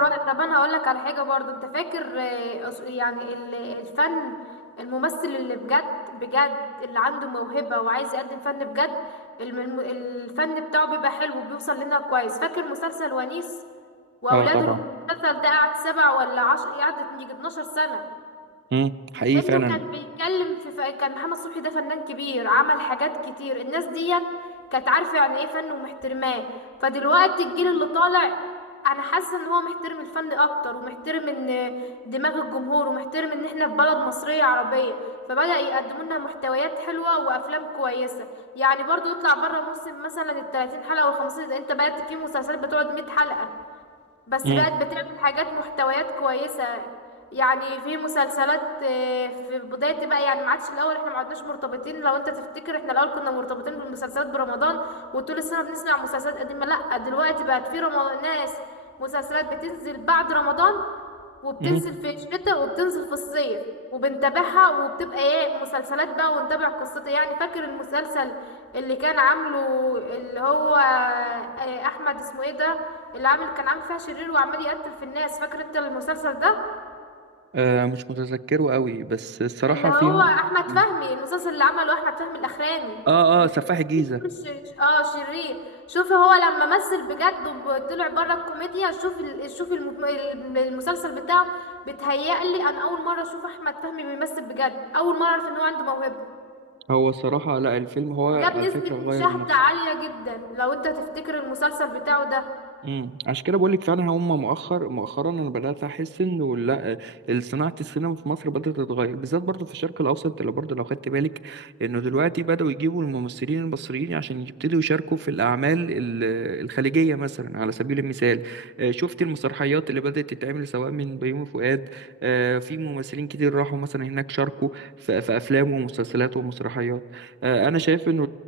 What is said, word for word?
طب انا هقول لك على حاجه برضو. انت فاكر آه، أص- يعني ال- الفن، الممثل اللي بجد بجد اللي عنده موهبه وعايز يقدم فن بجد، الم- الم- الفن بتاعه بيبقى حلو وبيوصل لنا كويس. فاكر مسلسل ونيس اه واولاده؟ طبعا. المسلسل ده قعد سبع ولا عشر، قعد يجي اتناشر سنه، امم حقيقي لانه فعلا. كان بيتكلم في ف... كان محمد صبحي ده فنان كبير، عمل حاجات كتير، الناس دي كانت عارفه يعني ايه فن ومحترماه. فدلوقتي الجيل اللي طالع انا حاسه ان هو محترم الفن اكتر، ومحترم ان دماغ الجمهور، ومحترم ان احنا في بلد مصريه عربيه، فبدأ يقدموا لنا محتويات حلوه وافلام كويسه. يعني برضو يطلع بره موسم مثلا ال ثلاثين حلقه وال خمسين، انت بقت في مسلسلات بتقعد مية حلقه، بس بقت امم بتعمل حاجات محتويات كويسة. يعني في مسلسلات آه، في بداية بقى، يعني ما عادش الأول، احنا ما عدناش مرتبطين. لو انت تفتكر احنا الأول كنا مرتبطين بالمسلسلات برمضان، وطول السنة بنسمع مسلسلات قديمة. لأ دلوقتي بقت في رمضان ناس مسلسلات بتنزل بعد رمضان، وبتنزل امم في الشتاء، وبتنزل في الصيف، وبنتابعها، وبتبقى ايه مسلسلات بقى، ونتابع قصتها. يعني فاكر المسلسل اللي كان عامله اللي هو آه، احمد اسمه ايه ده، اللي عامل كان عامل فيها شرير وعمال يقتل في الناس؟ فاكر انت المسلسل ده؟ آه مش متذكره قوي، بس اللي الصراحة هو فيهم. احمد فهمي، المسلسل اللي عمله احمد فهمي الاخراني. اه اه سفاح الجيزة. ش- اه شرير. شوف هو لما مثل بجد وطلع بره الكوميديا، شوف ال- شوف الم- الم- المسلسل بتاعه. بتهيألي انا اول مره اشوف احمد فهمي بيمثل بجد، اول مره اعرف ان هو عنده موهبه. هو الصراحة لا، الفيلم هو وجاب على فكرة نسبه غير من مشاهده نفسه. عاليه جدا، لو انت تفتكر المسلسل بتاعه ده. امم عشان كده بقول لك فعلا، هم مؤخر مؤخرا انا بدات احس انه لا، صناعه السينما في مصر بدات تتغير، بالذات برضه في الشرق الاوسط، اللي برضه لو خدت بالك انه دلوقتي بداوا يجيبوا الممثلين المصريين عشان يبتدوا يشاركوا في الاعمال ال- الخليجيه مثلا، على سبيل المثال. آه، شفت المسرحيات اللي بدات تتعمل سواء من بيومي فؤاد. آه، في ممثلين كتير راحوا مثلا هناك شاركوا في في افلام ومسلسلات ومسرحيات. آه، انا شايف انه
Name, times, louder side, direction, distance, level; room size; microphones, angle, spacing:
voice 1, 0.0-4.3 4.8-9.0 9.4-13.5 14.2-14.8 15.2-18.0 19.3-24.3 24.7-26.4 26.8-28.4 28.8-31.8 32.0-35.0 35.3-38.3 38.6-43.5 44.3-46.9 47.3-58.5 59.0-60.8 61.4-63.6 63.9-68.3 68.7-72.8 73.1-76.6 79.7-83.0 83.4-83.5 84.0-85.6 85.9-91.5 91.9-96.2 98.3-102.5, left 2 dB, 60° left, 1.8 m, -24 dB
voice 2, 14.3-14.8 18.7-19.8 44.4-44.7 61.6-61.8 77.5-80.3 80.7-80.8 83.1-84.2 96.9-99.5 102.8-128.3, right 4 dB, 60° right, 0.5 m, -24 dB
26.5 x 15.5 x 8.8 m
head